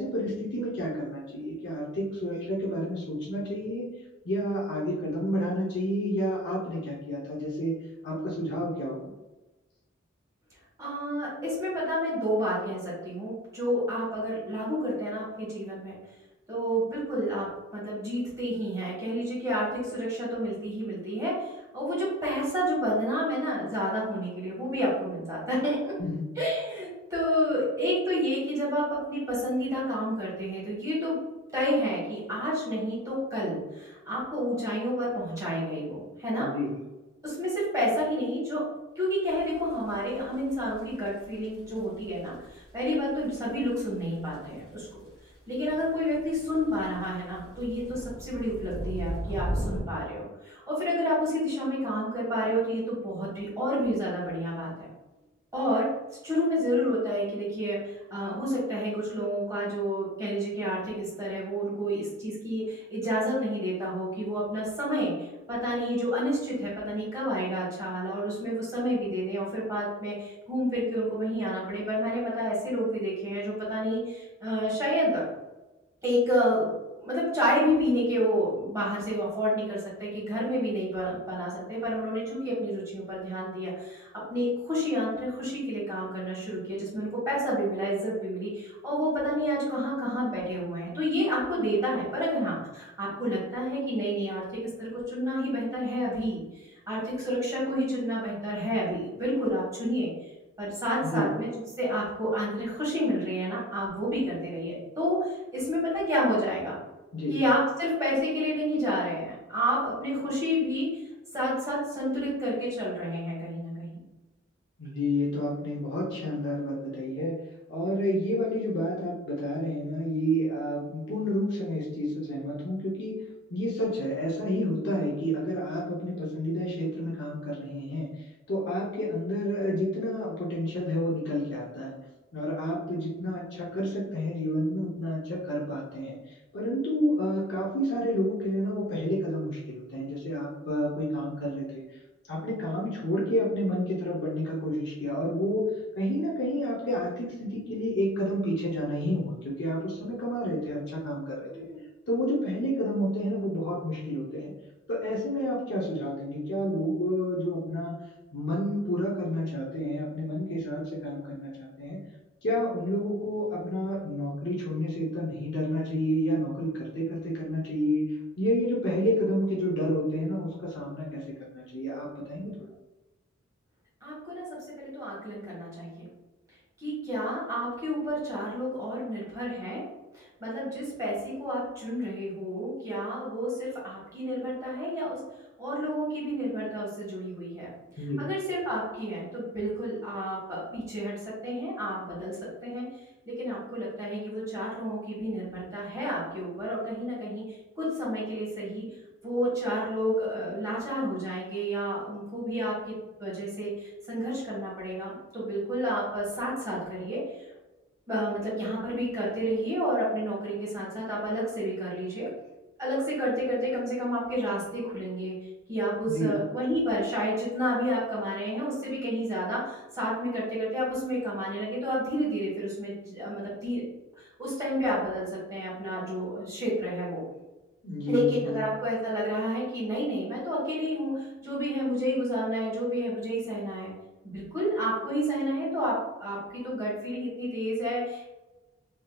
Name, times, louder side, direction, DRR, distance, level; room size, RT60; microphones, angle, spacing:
voice 1, 0.0-3.9 4.2-7.8 8.0-9.1 26.0-26.3 36.4-36.7 101.0-101.3 107.1-107.3 114.8-117.4 117.7-123.2 123.5-128.1 128.5-132.0 132.3-136.2 136.5-141.8 142.3-145.7 146.0-151.5 152.1-154.5 154.9-158.0 158.3-162.0 162.4-168.1 168.4-172.7 188.0-188.2 216.1-216.3 227.8-228.6, equal, 60° left, -5 dB, 0.7 m, -30 dB
voice 2, 10.8-16.0 16.5-25.9 26.4-31.1 31.5-36.5 37.2-38.6 38.9-44.9 45.5-54.7 55.5-55.9 56.2-75.2 76.0-76.7 77.0-96.4 96.9-100.1 100.6-101.5 101.8-106.8 107.3-111.0 111.3-114.0 151.5-151.8 174.0-174.4 174.8-176.1 176.8-179.8 180.1-185.2 185.6-187.7 188.2-191.2 191.4-192.4 192.6-192.9 193.2-198.8 199.2-207.2 208.1-212.3 212.8-215.3 215.7-223.8 224.4-227.2 228.1-233.9 234.2-238.3, equal, 15° right, -7 dB, 1.4 m, -30 dB
sound 1, 39.3-49.8, equal, 25° left, 1.4 m, -38 dB
3.5 x 2.8 x 2.3 m, 1.1 s
head